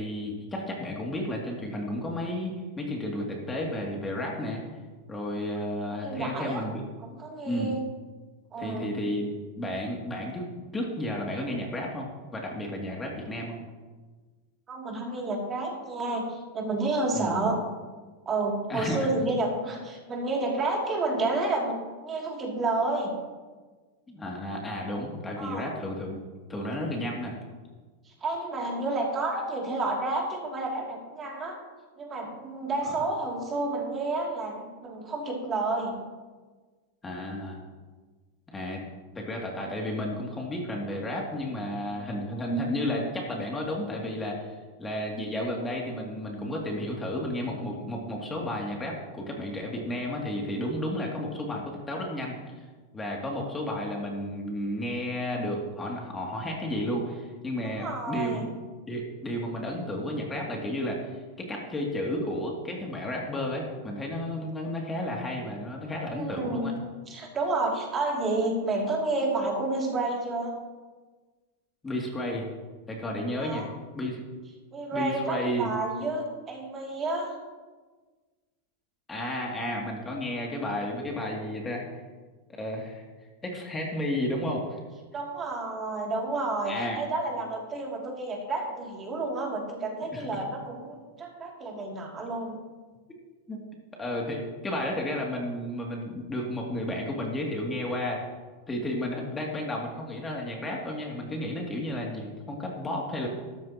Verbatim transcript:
Thì chắc chắc bạn cũng biết là trên truyền hình cũng có mấy mấy chương trình thực tế về về rap nè, rồi uh, theo theo mình biết cũng có nghe. Ừ. thì ờ. thì thì bạn bạn trước trước giờ là bạn có nghe nhạc rap không, và đặc biệt là nhạc rap Việt Nam không? Không, mình không nghe nhạc rap nha, thì mình thấy hơi Ừ. sợ. Ồ, hồi xưa thì nghe nhạc mình nghe nhạc rap cái mình cảm thấy là mình nghe không kịp lời. à à đúng, tại vì Ờ. rap thường thường thường nó rất là nhanh nè. Ê, nhưng mà hình như là có rất nhiều thể loại rap chứ không phải là rap nào cũng nhanh á. Nhưng mà ừ, đa Ờ. số hồi xưa mình nghe á là mình không kịp lời. à À, thực ra tại tại tại vì mình cũng không biết rành về rap, nhưng mà hình hình hình hình như là chắc là bạn nói đúng, tại vì là là vì dạo gần đây thì mình mình cũng có tìm hiểu thử, mình nghe một một một một số bài nhạc rap của các bạn trẻ Việt Nam á, thì thì đúng đúng là có một số bài có tiết tấu rất nhanh, và có một số bài là mình nghe được họ họ họ hát cái gì luôn. Nhưng Đúng mà điều rồi. điều điều mà mình ấn tượng với nhạc rap là kiểu như là cái cách chơi chữ của các các bạn rapper ấy, mình thấy nó nó nó, nó khá là hay, và nó, nó khá là ấn tượng luôn á. Ừ, đúng rồi. Ơ vậy bạn có nghe bài của Ray chưa? Beastray, để coi để nhớ nha. Đó, Beast Ray có cái Beastray. bài với Amy á. À à mình có nghe cái bài, mấy cái bài gì vậy ta? uh, X Hate Me gì đúng không? Đúng rồi, đúng rồi. Ê, À đó là lần đầu tiên mà tôi nghe nhạc rap mà tôi hiểu luôn á, mà tôi cảm thấy cái lời nó cũng rất rất là này nọ luôn. ờ thì cái bài đó thực ra là mình mà mình được một người bạn của mình giới thiệu nghe qua, thì thì mình đang ban đầu mình không nghĩ nó là nhạc rap đâu nha, mình cứ nghĩ nó kiểu như là nhạc phong cách pop hay là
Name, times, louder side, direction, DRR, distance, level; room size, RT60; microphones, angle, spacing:
voice 1, 0.0-4.6 5.1-6.8 7.5-7.7 8.6-9.3 9.6-12.1 12.3-13.6 17.1-17.3 18.7-19.1 24.1-26.2 26.5-27.4 32.9-33.0 37.0-37.6 38.5-38.8 39.1-44.5 44.8-52.4 52.9-58.5 58.8-66.7 71.8-72.5 72.9-73.7 73.9-74.2 74.9-75.7 79.1-81.9 82.5-83.0 83.4-84.8 86.7-87.0 90.1-90.3 93.5-93.6 94.0-98.2 98.7-103.3, left 1 dB, 15° left, -1 dB, 2.7 m, -32 dB
voice 2, 6.0-6.6 7.0-7.8 8.5-8.9 14.7-17.6 18.2-23.2 25.4-25.7 28.2-31.6 32.0-36.0 57.6-58.5 66.1-66.7 67.1-70.5 73.4-73.7 74.7-77.3 85.1-92.6, right 2 dB, 30° right, 0 dB, 2.9 m, -30 dB
13.5 x 12.5 x 3.0 m, 1.4 s
hypercardioid pair, 95°, 0 cm